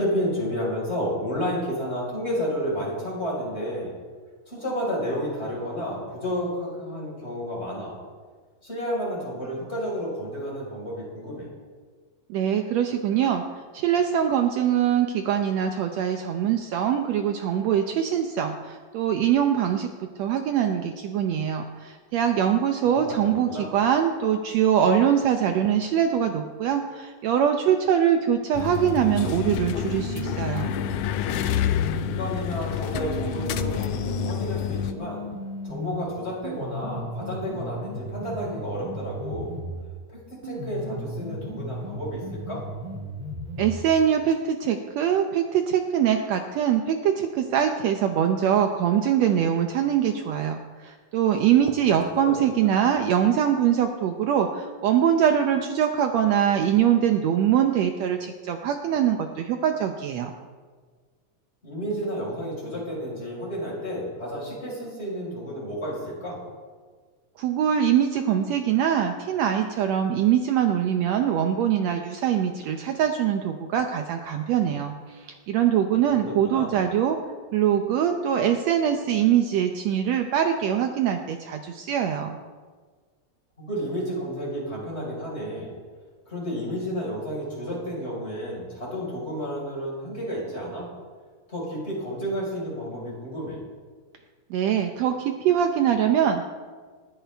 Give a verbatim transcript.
비는 준비하면서 온라인 기사나 통계 자료를 많이 참고하는데 출처마다 내용이 다르거나 부족한 경우가 많아. 신뢰할 만한 정보를 효과적으로 검증하는 방법이 궁금해. 네, 그러시군요. 신뢰성 검증은 기관이나 저자의 전문성, 그리고 정보의 최신성, 또 인용 방식부터 확인하는 게 기본이에요. 대학 연구소, 어, 정말? 정보기관, 또 주요 언론사 자료는 신뢰도가 높고요. 여러 출처를 교차 확인하면 오류를 줄일 수 있어요. 기관이나 저자의 전문성을 어느 정도 확인할 수 있지만 정보가 조작되거나 과장된 건 아닌지 판단하기가 어렵더라고. 팩트체크에 자주 쓰는 도구나 방법이 있을까? 에스엔유 팩트체크, 팩트체크넷 같은 팩트체크 사이트에서 먼저 검증된 내용을 찾는 게 좋아요. 또 이미지 역검색이나 영상 분석 도구로 원본 자료를 추적하거나 인용된 논문 데이터를 직접 확인하는 것도 효과적이에요. 이미지나 영상이 조작됐는지 확인할 때 가장 쉽게 쓸 수 있는 도구는 뭐가 있을까? 구글 이미지 검색이나 틴아이처럼 이미지만 올리면 원본이나 유사 이미지를 찾아주는 도구가 가장 간편해요. 이런 그런 도구는 게 있구나. 보도자료, 블로그, 또 에스엔에스 이미지의 진위를 빠르게 확인할 때 자주 쓰여요. 구글 이미지 검색이 간편하긴 하네. 그런데 이미지나 영상이 조작된 경우에 자동 도구만으로는 한계가 있지 않아? 더 깊이 검증할 수 있는 방법이 궁금해. 네, 더 깊이 확인하려면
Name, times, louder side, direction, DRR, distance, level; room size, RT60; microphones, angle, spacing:
voice 1, 0.0-3.9 4.5-7.9 8.6-11.5 22.8-23.7 32.1-35.3 35.6-39.6 40.4-42.6 52.1-52.9 61.6-66.4 76.1-76.8 83.6-85.7 86.3-90.9 91.5-93.6, equal, 20° left, -4 dB, 5.1 m, -31 dB
voice 2, 12.3-13.4 13.7-30.8 43.6-60.3 67.4-77.2 77.5-82.4 94.5-96.4, right 9 dB, 70° right, 5 dB, 1.8 m, -23 dB
Vending Coffe Machine, 28.5-34.9, left 11 dB, 80° left, 1.4 m, -28 dB
sound 1, 28.9-32.2 32.9-39.9 40.4-43.9, right 1 dB, 25° right, 1.0 m, -35 dB
19.5 x 14.5 x 3.5 m, 1.5 s
omnidirectional pair, 3.4 m